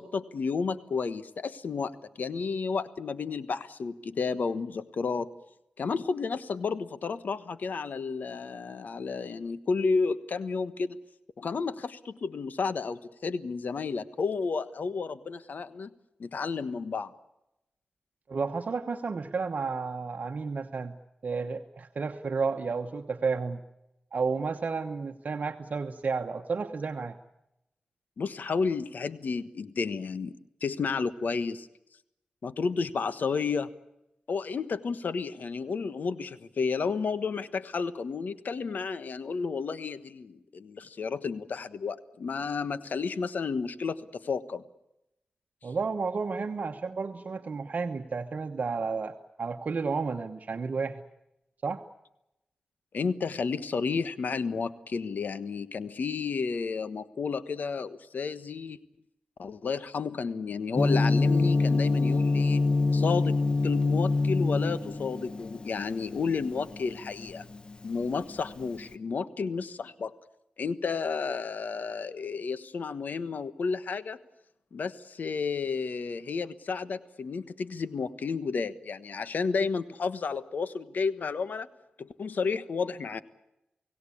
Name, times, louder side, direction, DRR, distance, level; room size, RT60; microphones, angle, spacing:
voice 1, 0.0-5.3 5.8-11.0 11.4-15.9 16.2-17.1 28.2-30.3 30.6-31.7 32.4-33.7 34.3-44.6 52.9-58.8 59.4-62.6 62.9-63.4 63.6-67.4 67.8-70.1 70.6-74.2 74.7-81.7 82.0-83.2, left 5 dB, 75° left, 13 dB, 1.3 m, -32 dB
voice 2, 18.3-20.9 21.2-23.6 24.1-27.2 45.6-51.0 51.6-51.8, right 4 dB, 65° right, 6 dB, 1.1 m, -32 dB
Gong, 60.8-68.8, left 3 dB, 35° left, 1.5 m, -26 dB
29.5 x 17.5 x 8.6 m, 0.89 s
cardioid pair, 55°, 3 cm